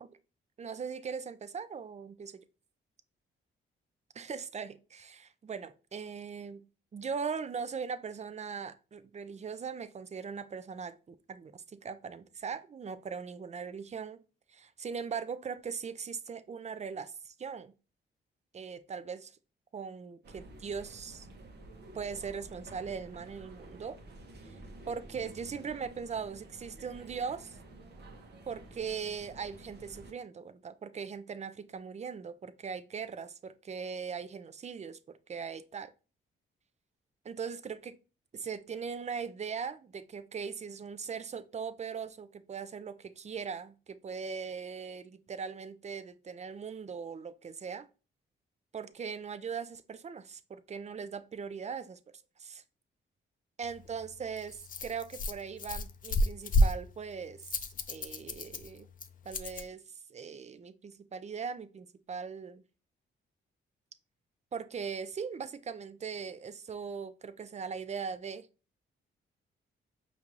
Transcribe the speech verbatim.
Ok. No sé si quieres empezar o empiezo yo. Está bien. Bueno, eh, yo no soy una persona religiosa, me considero una persona ag- agnóstica para empezar, no creo en ninguna religión. Sin embargo, creo que sí existe una relación, eh, tal vez con que Dios puede ser responsable del mal en el mundo, porque yo siempre me he pensado, si existe un Dios, porque hay gente sufriendo, ¿verdad? Porque hay gente en África muriendo, porque hay guerras, porque hay genocidios, porque hay tal. Entonces creo que se tiene una idea de que, ok, si es un ser so- todopoderoso que puede hacer lo que quiera, que puede literalmente detener el mundo o lo que sea, ¿por qué no ayuda a esas personas? ¿Por qué no les da prioridad a esas personas? Entonces, creo que por ahí va mi principal, pues, eh, tal vez eh, mi principal idea, mi principal, porque sí, básicamente eso creo que se da la idea de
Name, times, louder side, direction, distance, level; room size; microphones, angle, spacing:
voice 1, 0.6-2.4 4.1-6.6 6.9-14.2 14.5-17.7 18.5-19.4 19.7-21.3 21.9-24.0 24.4-24.6 24.9-27.6 28.5-35.9 37.2-38.0 38.3-47.9 48.7-52.0 52.4-52.6 53.6-57.5 57.9-58.9 59.2-59.8 60.1-62.6 64.5-68.5, right 6 dB, 35° right, 0.5 m, -40 dB
sound 1, 20.2-30.1, right 2 dB, 50° right, 0.9 m, -51 dB
Rattle, 53.6-59.7, left 1 dB, 40° left, 0.5 m, -32 dB
5.1 x 2.5 x 3.1 m
cardioid pair, 70°, 21 cm